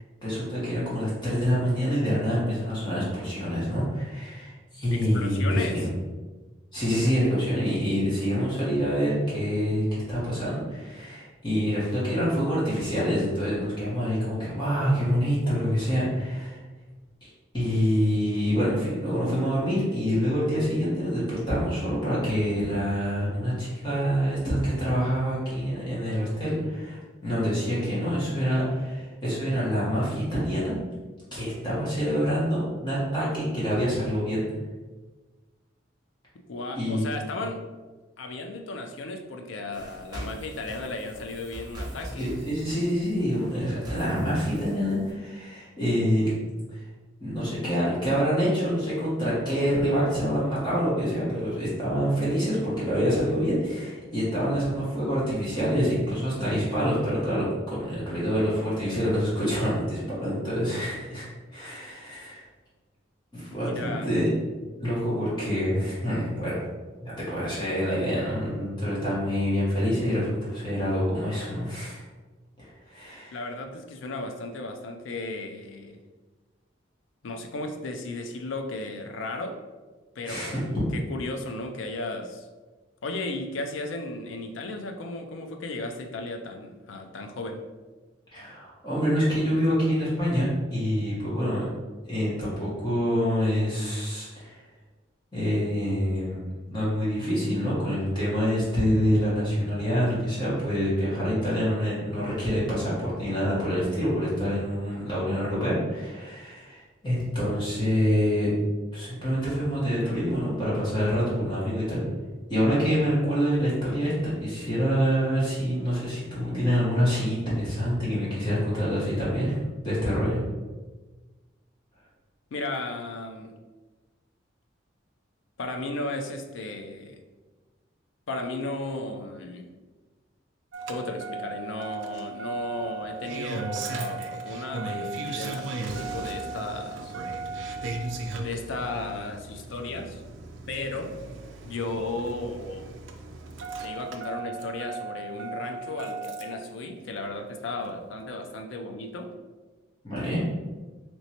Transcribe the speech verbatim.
Resulta que era como las tres de la mañana y de la nada empiezan a sonar explosiones, ¿no? Y pues que, Explosiones. sí, sí, sí, explosiones. Y, y decidimos salir a ver qué, qué estaba pasando. Y resulta que eran fuegos artificiales. Entonces nos quedamos ahí como que, ¡guau, qué bonito! Lo que sea. Y bueno, en fin, luego nos fuimos a dormir y luego el día siguiente nos despertamos solo para que la, una chica esta que trabajaba aquí en, en el hotel nos decía que no, eso era, eso era la mafia italiana que estaba celebrando un ataque que le había salido bien. Gua- O sea, Y estaban. Habían detonaciones porque a la mafia italiana le habían salido bien un sí, ataque. sí, sí, sí, la mafia italiana. eh, no sé qué, ha- qué habrán hecho, no sé contra qué rival se habrán matado, lo que sea, pero estaban felices porque le había salido bien y estaban haciendo fuegos artificiales e incluso hasta disparos, pero claro, con el ruido de los fuegos artificiales no se escuchaban los disparos, entonces fue Mira, bastante loco porque, mm, bueno, ya te puedes hacer la idea, ¿no? Entonces estaban muy bien felices y resultó ser algo como eso, ¿no? la verdad es que suena bastante, bastante. eh, No sé cómo es deci- decirlo, que raro, pero qué curioso, ¿no? Que hayas. Oye, ¿y qué hacías en, en Italia? O sea, ¿cómo, cómo fue que llegaste a Italia tan, a- tan joven? Hombre, no es que yo vivo aquí en España y pues bueno, eh, tampoco es, eh, no es muy difícil, ¿no? Con el tema este de la nacionalidad, lo que sea, pues viajar a Italia no, ne- no requiere pasaporte ni nada por el estilo, por estar en la Unión Europea. Entonces, pues, simplemente fuimos de turismo, ¿no? Para pasar el rato con un amigo y tal. Y ahora que me recuerdo de la historia esta, quisiera ver si, no sé si tú tienes alguna así interesante que me quisieras contar así también, de este rollo. Mira, para mí no es este. Para mí no. ¿Cómo te lo explicaré? No, no he A M tenido la Saturday, fortuna when the de vivir effusive algún wind tipo de roared over the estas, parade, vacancy de home. estas historias, pero yo te iba a contar una historia sobre un rancho al que apenas fui, que la verdad que estaba bastante, bastante bonito. ¿Vale?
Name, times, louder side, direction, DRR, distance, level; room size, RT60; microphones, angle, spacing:
voice 1, 0.2-5.9 6.7-16.6 17.2-17.3 17.5-30.8 31.3-34.5 36.8-37.0 42.1-46.3 46.7-46.8 47.2-62.4 63.3-64.3 64.8-66.6 67.0-72.0 72.6-73.4 80.3-80.6 88.3-91.6 92.1-94.5 95.3-96.4 96.7-108.5 108.9-112.0 112.5-119.6 119.8-120.4 150.0-150.4, equal, 25° left, -9 dB, 1.1 m, -26 dB
voice 2, 4.9-5.9 36.5-37.6 38.2-42.3 63.5-64.1 73.3-76.0 77.2-79.6 80.2-82.5 83.0-87.7 122.5-123.6 125.6-127.2 128.3-129.7 130.9-137.1 138.4-140.2 140.7-141.2 141.6-143.0 143.8-149.3, left 2 dB, 85° left, 5 dB, 0.4 m, -35 dB
sound 1, 39.7-45.1, right 1 dB, 20° right, 0.6 m, -42 dB
Engine starting, 130.7-146.7 147.9-148.0, right 3 dB, 80° right, 0.4 m, -36 dB
3.1 x 3.0 x 2.8 m, 1.3 s
head